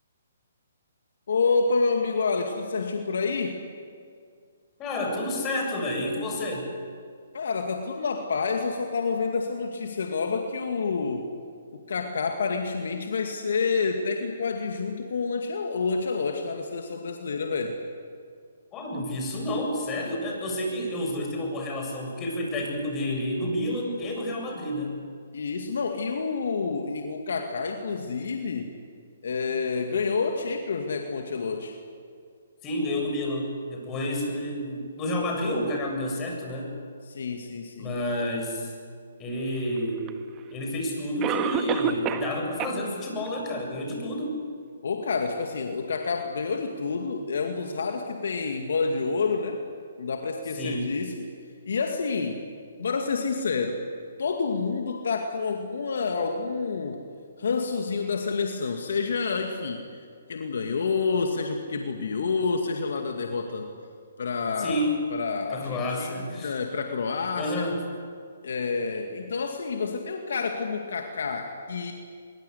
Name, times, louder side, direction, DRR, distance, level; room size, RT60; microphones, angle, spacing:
voice 1, 1.3-3.6 7.3-11.3 11.7-17.8 25.3-28.7 29.2-31.8 37.1-38.0 44.8-49.6 50.0-51.3 51.7-52.4 52.8-53.8 54.2-57.0 57.4-60.0 60.3-63.7 64.2-64.8 65.1-67.7 68.4-71.9, left 4 dB, 65° left, 4 dB, 2.2 m, -28 dB
voice 2, 4.8-6.7 18.7-25.0 32.6-36.8 37.8-38.7 39.2-40.2 40.5-44.4 50.6-50.9 64.6-65.0 65.5-66.6 67.3-67.8, left 1 dB, 20° left, 1 dB, 7.6 m, -30 dB
Cough, 40.1-40.2 41.2-42.3 42.6-42.7 43.3-43.4 43.9-44.0, right 7 dB, 25° right, 1.7 m, -27 dB
23.5 x 23.0 x 8.2 m, 2.2 s
hypercardioid pair, 135°, 0 cm